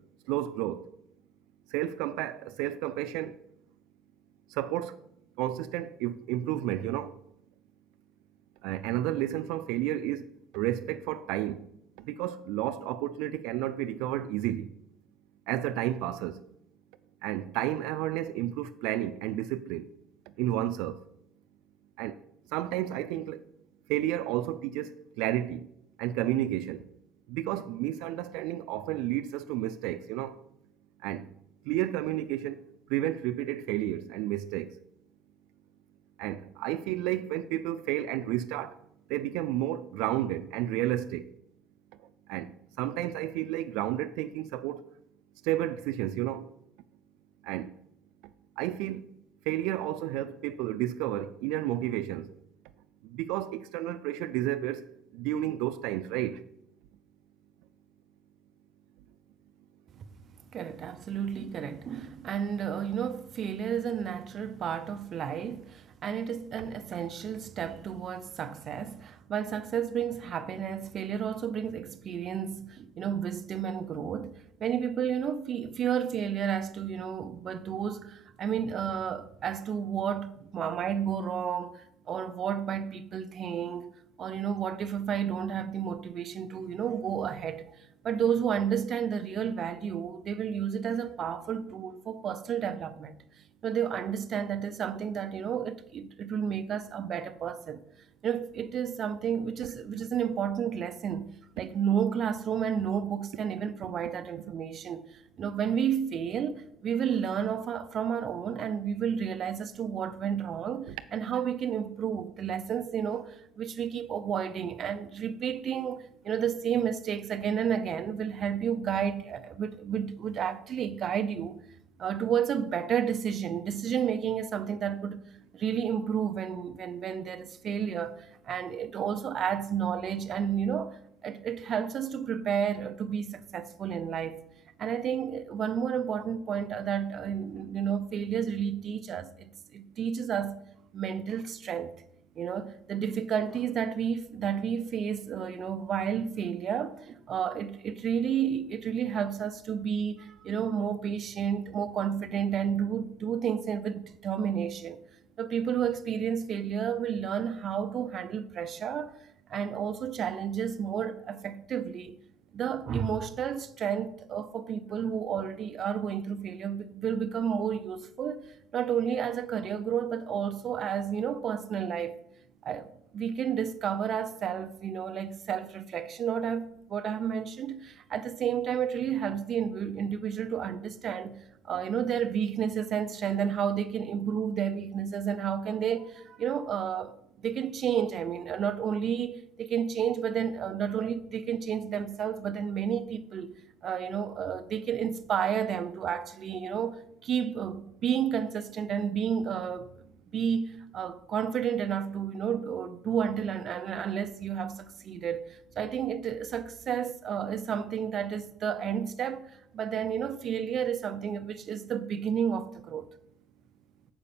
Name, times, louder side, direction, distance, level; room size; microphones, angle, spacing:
voice 1, 0.3-0.9 1.7-3.4 4.5-5.0 5.4-7.2 8.6-10.2 10.5-11.7 12.0-14.7 15.5-16.4 17.2-19.9 20.4-21.0 22.0-22.2 22.5-23.4 23.9-25.7 26.0-26.8 27.3-30.4 31.0-31.3 31.7-32.6 32.9-34.7 36.2-38.8 39.1-41.3 42.3-44.9 45.4-46.5 47.4-47.7 48.6-49.1 49.5-52.3 53.1-56.4 110.9-111.0, right 14 dB, 85° right, 0.3 m, -31 dB
voice 2, 60.5-74.3 74.6-87.8 88.0-93.2 93.6-97.8 98.2-105.1 105.4-121.6 122.0-125.2 125.5-134.4 134.8-140.6 140.9-141.9 142.4-155.0 155.4-159.2 159.5-162.2 162.5-172.2 172.6-181.4 181.6-199.9 200.3-205.4 205.8-213.1, right 8 dB, 40° right, 0.6 m, -31 dB
7.0 x 4.9 x 6.8 m
cardioid pair, 140°, 0 cm